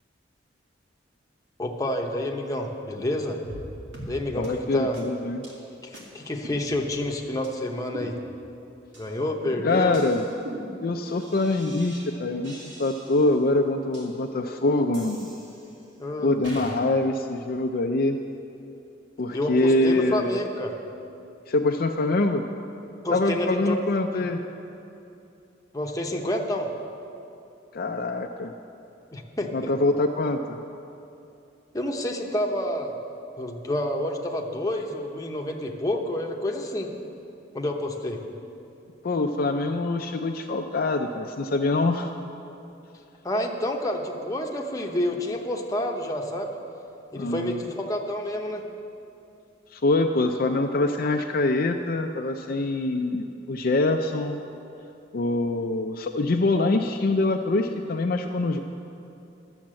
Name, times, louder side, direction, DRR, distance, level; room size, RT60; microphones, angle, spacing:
voice 1, 1.6-3.4 4.1-5.0 5.8-8.2 9.0-10.0 16.0-16.7 19.3-20.7 23.0-23.8 24.1-24.3 25.7-26.7 29.1-29.7 31.7-32.9 33.4-36.9 37.5-38.2 43.2-46.5 47.1-48.6, left 1 dB, 20° left, 1 dB, 0.9 m, -29 dB
sound 1, 3.4-3.7 3.9-4.1 4.4-4.5 4.9-5.0 5.4-5.6 5.9-6.0 6.4-7.1 7.4-7.5 7.9-8.6 8.9-9.1 9.4-12.1 12.4-13.3 13.9-14.0 14.9-15.9 16.4-16.8, equal, 65° right, 2.2 m, -42 dB
voice 2, 4.4-5.4 9.6-10.2 10.8-15.3 16.2-18.2 19.2-20.4 21.5-22.4 23.1-24.4 27.7-28.5 29.5-30.6 39.0-42.1 47.2-47.6 49.7-54.4 55.1-58.6, left 2 dB, 50° left, 4 dB, 0.5 m, -24 dB
12.0 x 7.2 x 7.5 m, 2.7 s
head